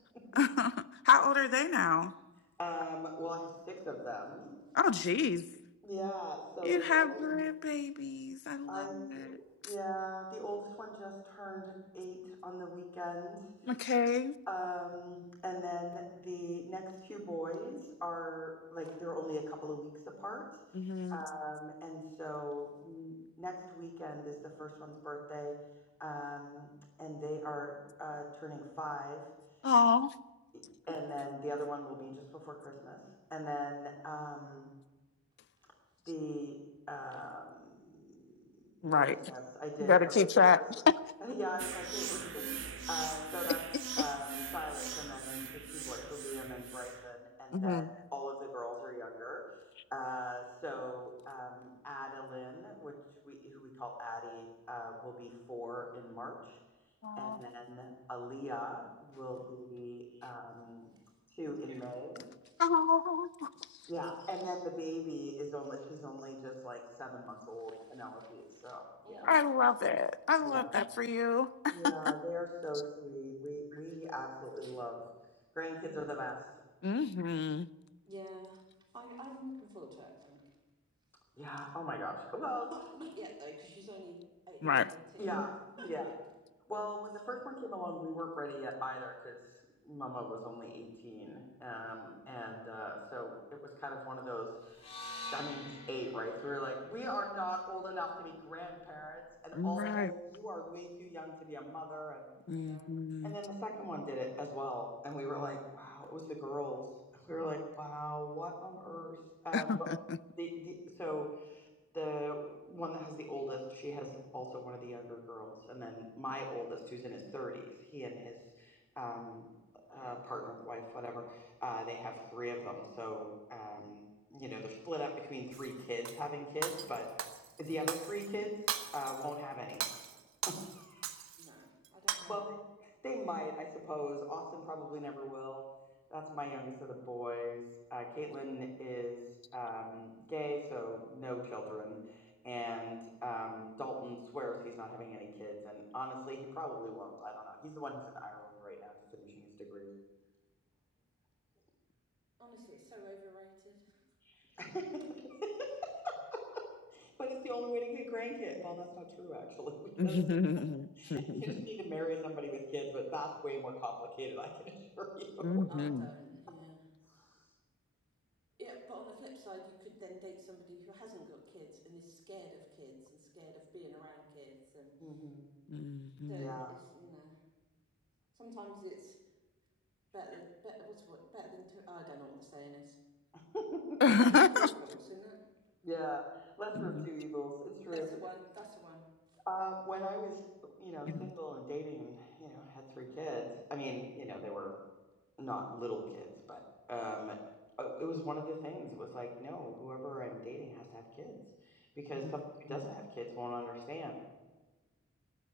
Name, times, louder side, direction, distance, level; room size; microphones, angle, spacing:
voice 1, 0.3-2.1 4.7-5.5 6.6-9.4 13.7-14.4 20.7-21.2 29.6-30.1 38.8-39.2 39.8-40.6 44.0-44.1 47.5-47.9 57.0-57.4 62.6-63.5 69.2-72.1 76.8-77.7 84.6-84.9 99.5-100.1 102.5-103.3 109.5-109.8 110.1-110.2 160.0-161.6 165.4-166.1 175.7-176.4 184.0-184.7 186.8-187.0 191.1-191.3, left 6 dB, 50° left, 0.4 m, -29 dB
voice 2, 2.6-4.6 5.8-7.2 8.7-13.5 13.8-13.9 14.5-19.9 20.2-20.4 21.1-25.5 26.0-26.7 27.0-29.3 30.9-33.0 33.3-34.7 36.1-36.6 36.9-38.3 38.8-40.5 41.2-43.6 44.0-49.4 49.9-52.9 53.2-56.6 57.2-60.9 61.3-62.2 63.9-69.3 70.4-70.8 71.7-75.0 75.5-76.4 81.4-82.7 85.2-86.1 86.7-89.4 89.8-95.0 95.3-102.2 103.2-106.9 107.1-109.9 110.4-111.7 111.9-119.5 119.9-124.0 124.3-127.1 127.6-129.8 130.5-131.2 132.3-135.6 136.1-137.6 137.9-139.2 139.5-149.9 154.3-156.6 156.9-160.2 161.0-165.5 167.1-167.3 175.0-175.4 176.3-176.7 183.3-184.0 185.8-188.1 189.5-190.5 190.8-194.7 195.4-196.6 196.9-197.4 197.8-201.4 201.7-202.4 202.7-204.1, equal, 10° left, 3.0 m, -42 dB
voice 3, 7.1-7.4 20.9-21.1 35.6-35.7 60.1-60.2 61.7-61.8 62.5-62.6 63.8-63.9 67.6-68.7 69.0-69.5 73.7-73.8 74.6-74.7 78.1-78.6 78.9-80.4 81.4-81.5 82.6-85.4 85.8-86.1 102.6-102.9 131.4-132.5 152.4-154.0 165.7-166.8 168.6-174.9 176.3-177.4 178.4-179.2 180.1-183.0 184.2-185.4 187.9-189.1 202.2-202.4, equal, 20° right, 2.9 m, -51 dB
sound 1, 41.6-47.1, right 7 dB, 60° right, 1.1 m, -42 dB
sound 2, 94.7-98.9, left 2 dB, 25° left, 2.0 m, -49 dB
Shatter, 125.5-126.2 126.6-128.3 128.7-129.3 129.7-131.5 131.8-132.2, right 8 dB, 80° right, 1.2 m, -39 dB
13.0 x 11.0 x 9.3 m
head